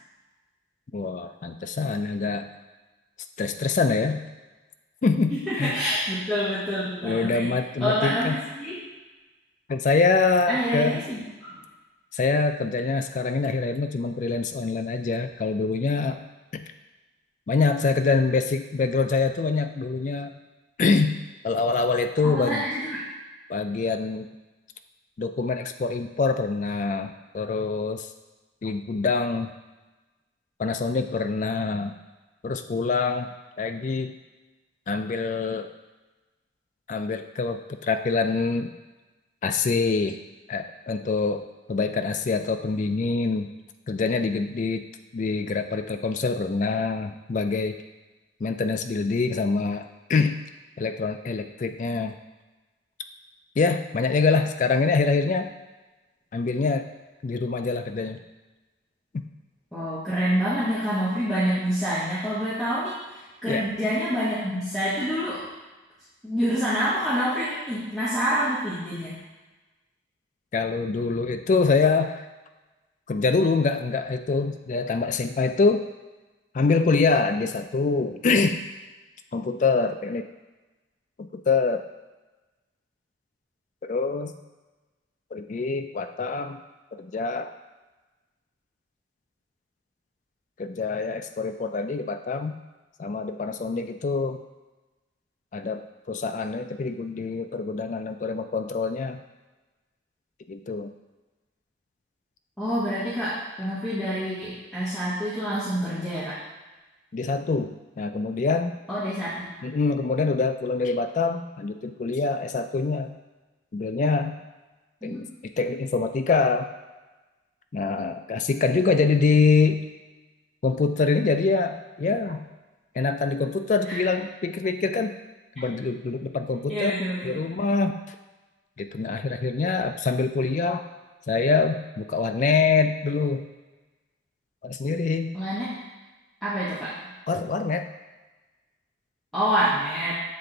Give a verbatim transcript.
Wah, pantesan agak stres-stresan lah ya. Betul betul Ya banget udah sih. Kalau matematika. Kakaknya sendiri, Kan saya ah ya, ke ya sih. saya kerjanya sekarang ini akhir-akhir ini cuma freelance online aja. Kalau dulunya banyak saya kerjaan basic background saya tuh banyak dulunya. Kalau awal-awal itu Apa bag- saja tuh? bagian dokumen ekspor impor pernah, terus di gudang Panasonic pernah, terus pulang lagi ambil ambil ke keterampilan A C, eh, untuk perbaikan A C atau pendingin. Kerjanya di di di Gerak Pari Telkomsel pernah sebagai maintenance building sama elektron elektriknya. Ya, banyak juga lah. Sekarang ini akhir-akhirnya ambilnya di rumah aja lah kerjanya. Oh, keren banget ya Kak Nofri, banyak bisanya. Kalau boleh tahu nih, Ya, kerjanya banyak bisa itu dulu jurusan apa Kak Nofri? Ih, penasaran nih jadinya. kalau dulu itu saya kerja dulu nggak nggak itu saya tamat S M A itu ambil kuliah di satu komputer teknik komputer terus pergi ke Batam kerja kerja ya ekspor impor tadi di Batam sama di Panasonic itu ada perusahaannya tapi di, di pergudangan untuk remote kontrolnya itu. Oh, berarti Kak Nofri dari S satu itu langsung kerja ya Kak? Di satu. Nah kemudian Oh, D satu. mm, kemudian udah pulang dari Batam lanjutin kuliah S satu-nya ambilnya teknik informatika. Nah kasihkan juga jadi di komputer ini jadi ya ya enakan di komputer bilang pikir-pikir kan duduk, duduk depan Iya, komputer betul di betul. rumah gitu. Nah akhir-akhirnya sambil kuliah saya buka warnet dulu warnet sendiri Warnet apa itu Kak? war warnet. Oh, warnet.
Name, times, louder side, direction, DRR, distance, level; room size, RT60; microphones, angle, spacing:
voice 1, 0.9-2.5 3.4-4.2 5.0-5.8 7.0-8.4 9.7-11.0 12.1-16.2 16.5-16.6 17.5-20.3 20.8-21.2 21.4-22.6 23.5-24.3 25.2-28.1 28.6-29.5 30.6-31.9 32.4-33.3 33.6-34.1 34.9-35.7 36.9-38.7 39.4-40.2 40.5-43.5 43.9-44.9 45.1-47.8 48.4-50.4 50.8-52.1 53.6-55.5 56.3-56.9 57.2-58.2 59.1-59.3 63.4-63.6 70.5-72.2 73.1-75.9 76.5-78.6 79.3-80.3 81.5-81.9 83.8-84.3 85.3-86.6 87.0-87.5 90.6-92.6 93.0-94.4 95.5-99.2 100.5-100.9 107.1-108.7 109.6-113.2 113.7-114.4 115.0-115.3 115.6-116.7 117.7-119.8 120.6-122.4 123.0-125.2 125.6-126.9 127.2-128.2 128.8-130.8 131.3-133.5 134.6-135.3 137.3-137.9, left 4 dB, 40° left, 8 dB, 0.3 m, -25 dB
voice 2, 5.4-7.5 7.8-8.8 10.5-11.2 22.2-23.0 59.7-63.0 63.4-65.5 66.2-69.1 102.6-106.4 108.9-109.5 115.0-115.2 123.9-124.0 126.7-127.6 135.3-135.7 136.4-137.0 139.3-140.2, equal, ahead, -12 dB, 1.1 m, -27 dB
7.5 x 3.3 x 3.9 m, 1.2 s
head